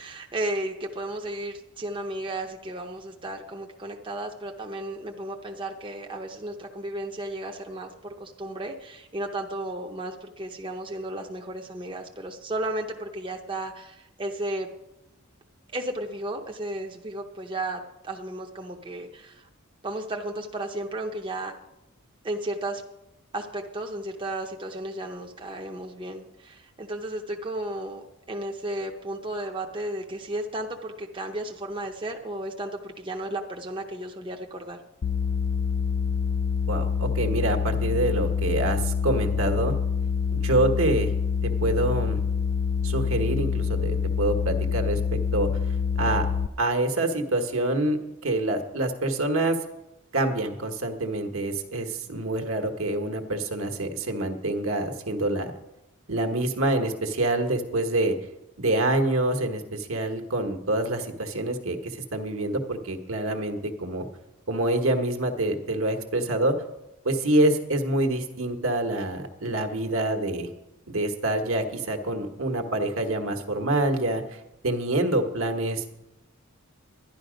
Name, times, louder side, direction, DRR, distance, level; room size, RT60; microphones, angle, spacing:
voice 1, 0.0-14.7 15.7-19.5 19.8-21.6 22.2-22.8 23.3-34.8, right 1 dB, 25° right, 2 dB, 0.7 m, -34 dB
sound 1, 35.0-46.5, left 6 dB, 50° left, 0.4 m, -26 dB
voice 2, 36.7-39.7 40.3-41.1 41.4-42.2 42.8-45.5 46.0-46.3 46.6-48.0 48.2-49.6 50.1-55.5 56.1-58.1 58.6-64.0 64.5-66.6 67.0-70.5 70.9-74.2 74.6-75.9, right 2 dB, 70° right, 5 dB, 1.3 m, -26 dB
11.5 x 11.0 x 5.1 m, 0.93 s
head